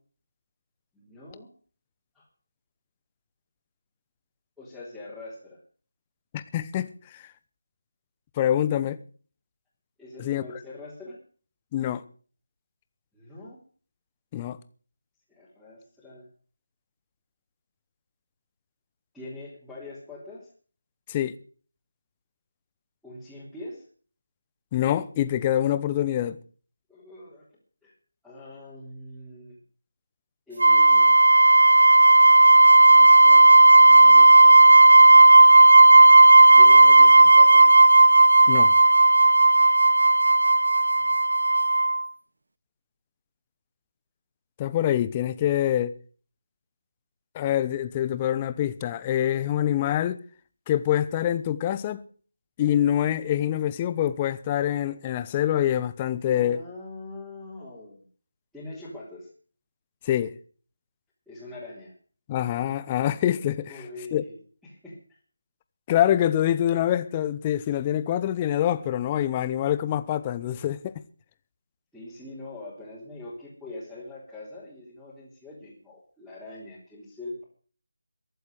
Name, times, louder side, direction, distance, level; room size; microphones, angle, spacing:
voice 1, 0.9-1.5 2.1-2.3 4.6-5.6 10.0-11.2 13.1-13.6 15.3-16.3 19.1-20.5 23.0-23.9 26.9-27.5 27.8-27.9 28.2-29.6 30.5-31.2 32.9-33.5 33.8-34.8 36.5-37.7 41.0-41.1 56.3-58.0 58.5-59.3 61.3-62.0 63.7-65.2 71.9-77.4, left 2 dB, ahead, 3.7 m, -43 dB
voice 2, 6.3-7.3 8.4-9.0 10.2-10.4 11.7-12.0 14.3-14.6 21.1-21.4 24.7-26.4 38.5-38.7 44.6-45.9 47.3-50.2 50.7-52.0 52.6-56.6 60.0-60.3 62.3-63.8 64.1-64.2 65.9-70.9, left 11 dB, 20° left, 0.9 m, -25 dB
sound 1, 30.6-42.0, right 2 dB, 60° right, 1.1 m, -14 dB
22.5 x 8.1 x 6.6 m
figure-of-eight pair, 160°, 0 cm